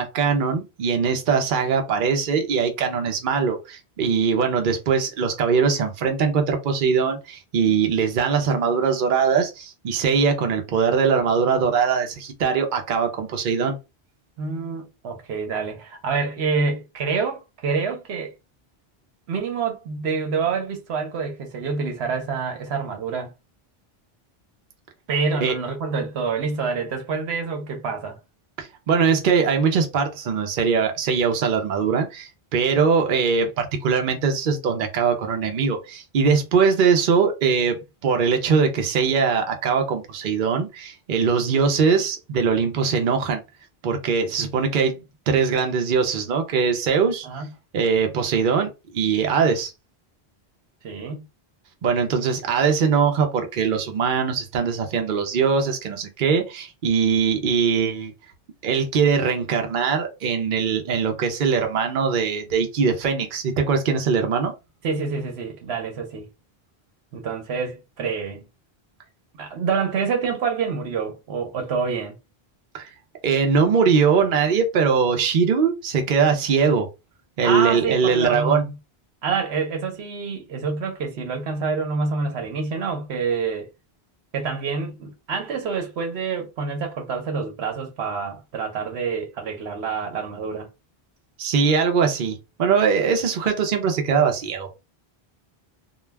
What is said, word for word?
canon y en esta saga aparece y ahí Canon es malo. Y bueno, después los caballeros se enfrentan contra Poseidón y les dan las armaduras doradas y Seiya con el poder de la armadura dorada de Sagitario acaba con Poseidón. Mm, ok, dale. A ver, eh, creo, creo que mínimo de- debo haber visto algo de que Seiya utilizara esa, esa armadura, pero no, no Eh, recuerdo del todo. Listo, dale. Después de eso, ¿qué pasa? Bueno, es que hay muchas partes en donde Seiya, Seiya usa la armadura, pero eh, particularmente eso es donde acaba con un enemigo. Y después de eso, eh, por el hecho de que Seiya acaba con Poseidón, eh, los dioses del Olimpo se enojan, porque se supone que hay tres grandes dioses, ¿no? Que es Zeus, Ajá, eh, Poseidón y Hades. sí. Bueno, entonces Hades se enoja porque los humanos están desafiando a los dioses, que no sé qué, y, y él quiere reencarnar en el, en lo que es el hermano de, de Iki de Fénix. ¿Sí te acuerdas quién es el hermano? Sí, sí, sí, sí, sí. Dale, eso sí. Entonces, breve. Ah, ¿durante ese tiempo alguien murió? ¿O, o todo bien? Eh, no murió nadie, pero Shiru se queda ciego, el, Ah, el, sí, el, el cuando... dragón. Ah, dale, e- eso sí, eso creo que sí lo alcanza a ver uno más o menos al inicio, ¿no? Que, que también antes o después de ponerse a cortarse los brazos para tratar de arreglar la, la armadura. Sí, algo así. Bueno, e- ese sujeto siempre se quedaba ciego.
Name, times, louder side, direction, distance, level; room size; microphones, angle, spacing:
voice 1, 0.0-13.8 25.4-25.6 28.6-43.4 43.8-45.0 45.3-47.3 47.7-49.7 51.8-58.1 58.6-64.5 72.7-72.9 73.2-76.9 77.4-78.6 91.4-94.7, right 6 dB, 60° right, 0.8 m, -21 dB
voice 2, 14.4-18.3 19.3-23.3 25.1-28.2 47.2-47.5 50.8-51.2 64.8-66.3 67.1-68.5 69.4-72.2 77.4-78.7 79.2-83.7 84.3-90.7, right 5 dB, 80° right, 1.0 m, -27 dB
2.3 x 2.3 x 3.2 m
omnidirectional pair, 1.1 m